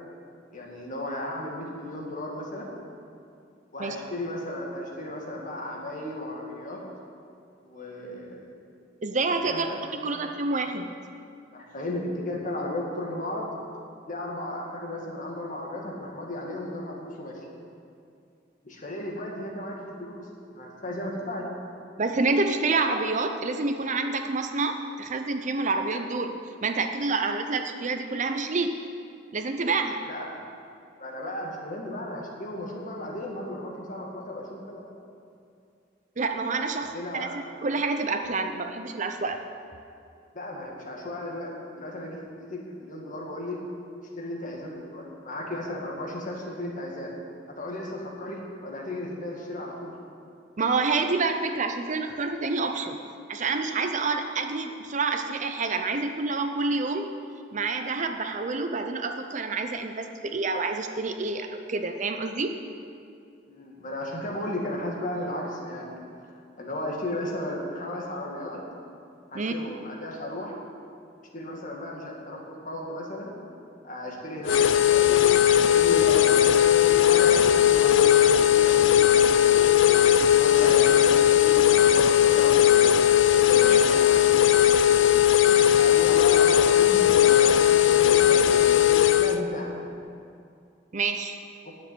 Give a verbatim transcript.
يعني اللي هو هاعمل مية مليون دولار مثلًا، ماشي. وهاشتري مثلًا هاشتري مثلًا بقى عماير وعربيات و إزاي هتقدر تعمل كل ده في يوم واحد؟ هافهمِك، أنتِ كده، كده العربيات بتروح المعرض، تلاقي أربع راجل مثلًا عنده أربع عربيات هتروحي ماضية عليهم ودافعة فلوس وماشية. مش فارق لِك بقى أنتِ كده، كده معاكِ الفلوس، هتدفعي زي ما تدفعي بقى. بس إن أنت تشتري عربيات لازم يكون عندك مصنع تخزّن فيهم العربيات دول، ما أنت أكيد العربيات اللي هتشتريها دي كلها مش ليك، لازم تبيعها. لأ، ما أنا بقى مش مهم بقى، أنا هاشتريهم واشوف بقى بعدين بقى، لمّا أخلص أعمل خطة أبقى أشوف بقى. لأ، ما هو أنا شخص بعدين كده لازم أبقى كل حاجة تبقى plan، ما باحبش العشوائي. لأ، ما هي مش عشوائي دلوقتي، دلوقتي أنا جيت اديتِك مليون دولار باقول لِك اشتري اللي أنتِ عايزاه، معاكِ مثلًا أربعة وعشرين ساعة تشتري فيه اللي أنتِ عايزاه، هتقعدي لسه تفكّري والّا هتجري تبدئي تشتري على طول؟ ما هو هي دي بقى الفكرة، عشان كده أنا اخترت تاني option، عشان أنا مش عايزة أقعد أجري بسرعة أشتري أي حاجة، أنا عايزة يكون اللي هو كل يوم معايا دهب باحوّله، بعدين أفكّر أنا عايزة invest في إيه أو عايزة أشتري إيه أو كده، فاهم قصدي؟ إمم، ما أنا عشان كده باقول لِك أنا حاسس بقى بالعكس يعني، اللي هو هاشتري مثلًا خمس عربيات إمم. هاسيبهم، بعدها هاروح اشتري مثلًا بقى مش هاروح كومباوند مثلًا، اشتري هناك مثلًا فيلا والّا اشتري حاجة واشتري العربيات دي واشتري واشتري مثلًا اشتري عقارات مثلًا و وبعديها بقى أقول آه، هاشتري مثلًا شركة بتبيع ذهب. ماشي. ممكن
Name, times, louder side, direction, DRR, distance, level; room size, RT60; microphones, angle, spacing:
voice 1, 0.5-2.7 3.7-6.8 7.6-8.5 9.4-9.8 10.0-10.2 11.5-13.5 14.1-17.4 18.6-20.3 20.5-21.5 30.1-30.3 31.0-34.9 36.7-37.3 40.3-43.6 44.2-47.1 47.6-49.9 63.5-66.0 66.6-68.6 69.3-70.5 71.3-73.3 73.8-79.8 80.2-82.6 83.4-84.6 85.8-87.6 87.9-89.7, left 1 dB, 45° left, -2 dB, 2.1 m, -35 dB
voice 2, 9.0-9.7 9.9-10.9 22.0-26.3 26.6-28.8 29.3-30.0 36.2-39.4 50.6-53.0 53.3-57.1 57.5-62.5 69.3-69.5 83.7-84.0 90.9-91.4, right 3 dB, 40° right, 6 dB, 0.6 m, -28 dB
sound 1, 74.4-89.4, left 10 dB, 80° left, 0.5 m, -18 dB
9.7 x 7.4 x 9.2 m, 2.5 s
head